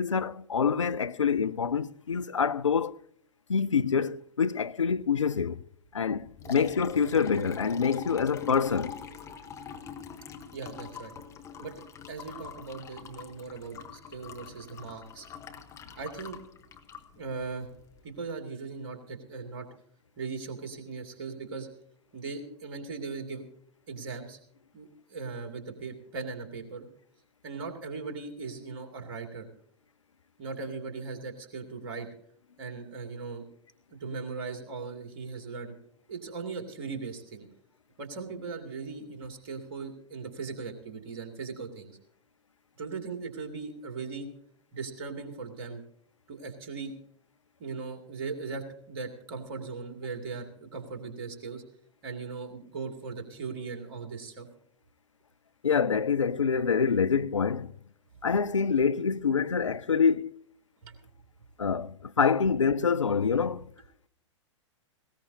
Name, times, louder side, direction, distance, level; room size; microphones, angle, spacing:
voice 1, 0.0-3.0 3.5-5.6 5.9-8.9 55.6-57.7 58.2-60.3 61.6-63.7, left 6 dB, 75° left, 0.5 m, -26 dB
Liquid, 6.1-18.0, left 7 dB, 20° left, 1.2 m, -44 dB
voice 2, 10.5-11.1 11.6-15.3 15.9-16.4 17.1-17.7 18.0-19.7 20.2-21.7 22.1-23.4 23.9-24.4 24.7-26.9 27.4-29.5 30.4-32.1 32.6-33.5 34.0-35.7 36.1-37.5 38.0-41.9 42.8-44.3 44.7-45.8 46.3-46.9 47.6-51.6 52.0-54.5 60.8-60.9, right 4 dB, 50° right, 2.6 m, -39 dB
19.5 x 17.5 x 2.8 m
figure-of-eight pair, 100°, 16 cm